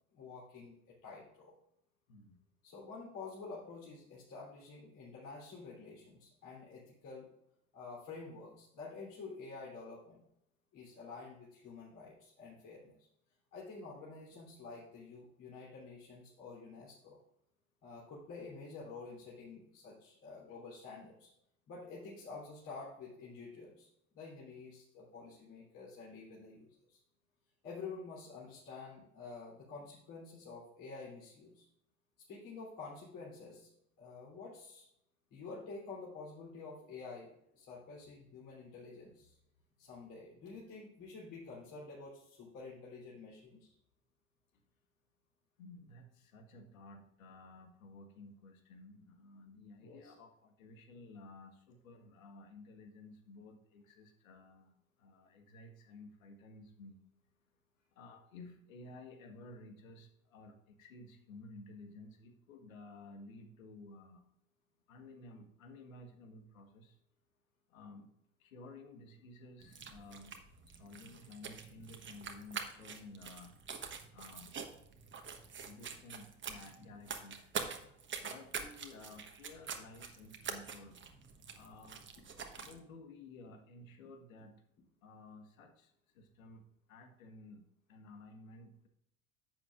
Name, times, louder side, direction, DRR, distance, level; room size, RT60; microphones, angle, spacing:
voice 1, 0.1-1.5 2.6-7.3 7.7-10.2 10.7-13.0 13.5-17.2 17.8-21.3 21.7-23.9 24.1-27.0 27.6-31.6 32.3-33.7 34.0-34.9 35.3-39.4 39.8-43.7 49.8-50.1 82.2-82.7, left 4 dB, 50° left, -6 dB, 3.3 m, -49 dB
voice 2, 2.1-2.4 45.6-54.7 55.0-57.0 57.9-64.3 64.9-67.0 67.7-68.1 68.4-70.4 70.7-73.6 74.1-74.6 75.6-77.5 78.1-81.0 81.5-82.1 82.5-84.6 85.0-88.9, left 2 dB, 80° left, 5 dB, 1.5 m, -54 dB
sound 1, 69.6-82.8, right 6 dB, 30° right, 1.3 m, -46 dB
11.0 x 7.6 x 2.5 m, 0.76 s
hypercardioid pair, 75°, 40 cm